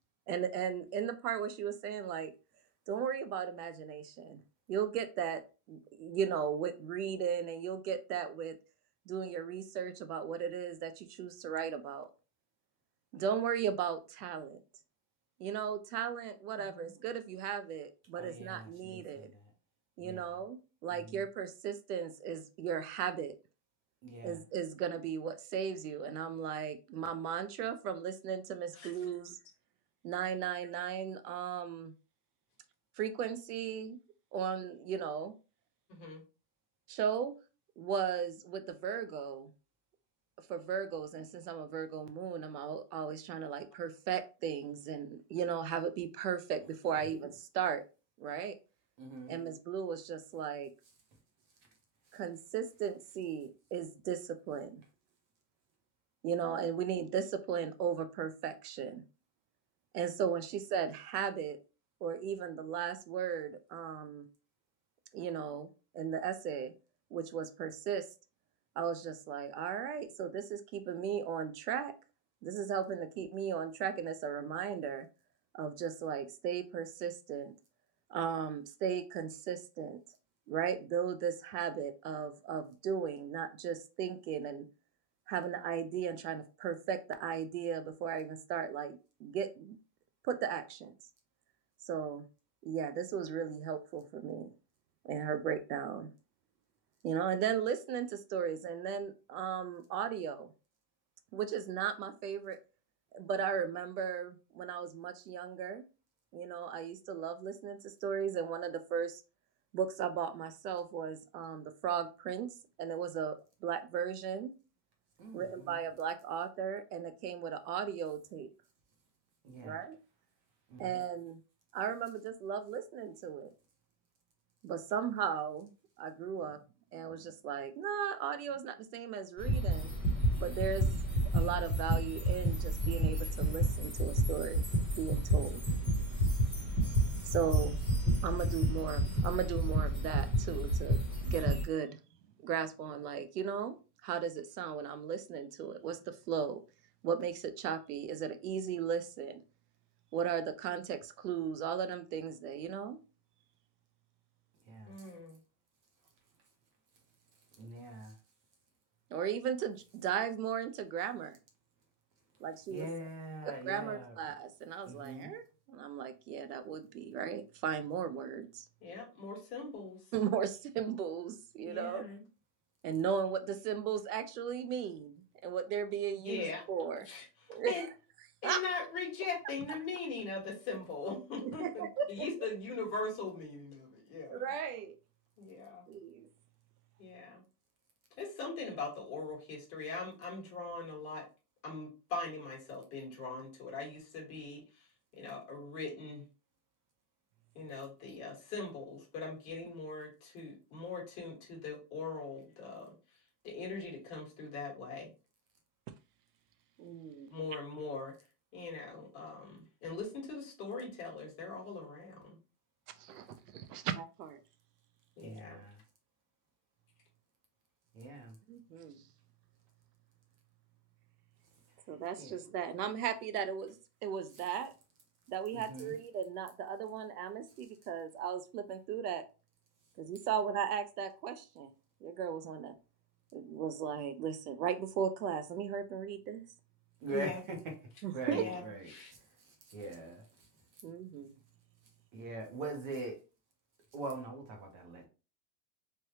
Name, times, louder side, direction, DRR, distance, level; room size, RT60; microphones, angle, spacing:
voice 1, 0.3-2.3 2.9-4.4 4.7-5.4 5.7-8.6 9.1-12.1 13.1-14.6 15.4-19.3 20.0-23.4 24.2-29.4 30.0-31.9 33.0-34.0 34.3-35.3 36.9-37.3 37.8-39.5 40.5-47.8 48.2-48.5 49.3-50.7 52.1-54.8 56.2-59.0 59.9-61.6 62.0-64.3 65.1-65.7 65.9-66.7 67.1-68.1 68.8-71.9 72.4-75.1 75.5-77.5 78.1-80.0 80.5-84.7 85.3-89.8 90.2-90.9 91.8-92.2 92.6-94.5 95.0-96.1 97.0-100.5 101.3-102.6 103.1-105.9 106.3-109.2 109.7-112.5 112.8-114.5 115.3-118.5 119.6-120.0 120.8-121.4 121.7-123.5 124.6-125.7 126.0-126.6 126.9-129.9 130.4-130.9 131.3-134.6 134.9-135.6 137.3-137.8 138.2-142.0 142.4-143.8 144.0-146.6 147.0-149.4 150.1-153.0 159.1-161.4 162.4-162.9 163.7-168.6 170.1-172.0 172.8-175.1 175.4-177.1 177.5-177.9 178.4-178.6 179.4-179.5 181.4-182.3 184.3-185.0 185.9-186.3 206.8-207.3 213.0-213.3 213.5-214.4 218.5-219.0 221.9-223.7 224.0-224.7 225.3-229.2 230.0-231.7 232.0-232.7 233.3-236.4 238.0-238.4 240.8-241.3, right 8 dB, 75° right, 10 dB, 0.6 m, -36 dB
voice 2, 18.1-19.5 20.0-20.4 20.9-21.2 24.0-24.4 49.0-49.3 115.2-115.8 119.4-119.8 120.7-121.0 154.7-155.0 157.6-158.1 162.7-164.2 164.8-165.3 215.2-215.8 217.9-218.4 222.2-222.4 225.5-226.0 237.0-237.7 238.1-240.5 240.7-240.8 242.1-243.2 243.9-245.1, right 2 dB, 30° right, 3 dB, 0.6 m, -43 dB
voice 3, 35.9-36.2 154.9-155.4 168.8-170.0 171.6-172.2 176.2-176.6 177.1-177.2 177.7-177.8 178.4-184.4 185.4-185.8 187.0-187.4 188.2-191.2 191.6-194.6 195.1-196.2 197.5-202.9 203.4-205.1 207.3-208.1 208.5-212.4 215.2-215.6 237.1-237.4 238.3-238.6 238.9-239.1, left 3 dB, 30° left, -2 dB, 1.2 m, -41 dB
sound 1, 129.4-141.6, right 1 dB, 10° right, 0.9 m, -31 dB
3.3 x 2.2 x 2.7 m, 0.32 s
supercardioid pair, 165°, 46 cm